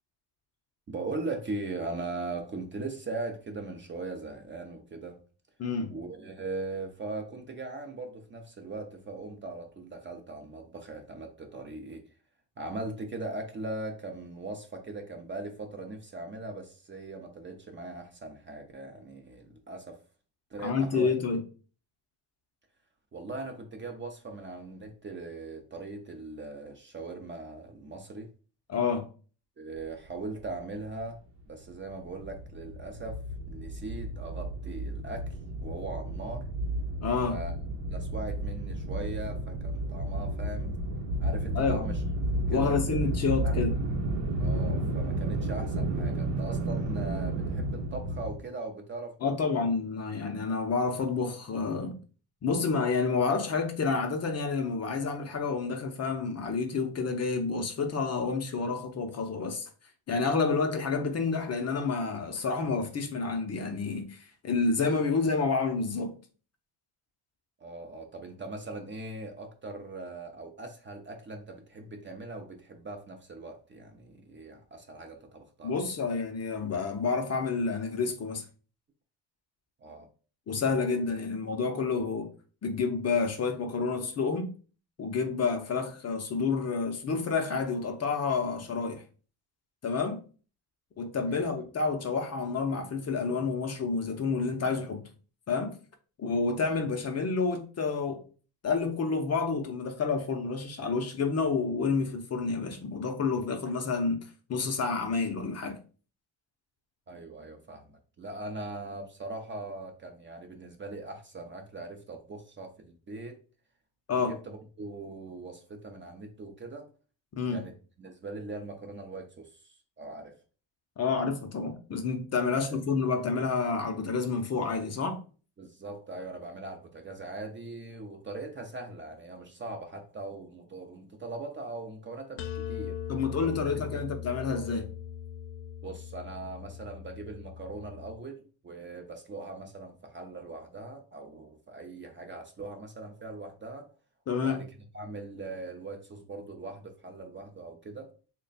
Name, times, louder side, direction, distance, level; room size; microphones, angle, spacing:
voice 1, 0.9-5.2 5.9-12.0 12.6-20.0 20.5-21.1 23.1-28.3 29.6-31.2 31.5-33.2 33.5-36.4 37.3-37.5 37.9-40.8 41.2-42.0 42.5-43.0 43.4-43.5 44.4-49.5 67.6-75.8 79.8-80.1 91.3-91.4 107.1-107.9 108.2-113.4 114.1-116.9 117.5-120.3 122.4-122.8 125.6-133.0 133.6-134.0 135.8-143.8 144.4-144.7 144.9-148.1, right 2 dB, 25° right, 0.5 m, -40 dB
voice 2, 5.6-5.9 20.6-21.4 28.7-29.1 37.0-37.4 41.5-41.8 42.5-43.7 49.2-52.0 52.4-59.7 60.1-66.1 75.6-78.4 80.5-82.3 82.6-84.5 85.0-89.0 89.8-90.2 91.0-95.1 95.5-95.8 96.2-98.2 98.6-104.2 104.5-105.8 114.1-114.4 117.4-117.6 121.0-125.2 133.1-134.9 144.3-144.6, left 4 dB, 35° left, 0.6 m, -29 dB
sound 1, 31.0-31.1 31.4-31.5 31.7-48.4, right 1 dB, 85° right, 0.8 m, -32 dB
sound 2, 132.4-138.2, left 9 dB, 85° left, 0.5 m, -40 dB
3.2 x 2.2 x 3.9 m
cardioid pair, 115°, 44 cm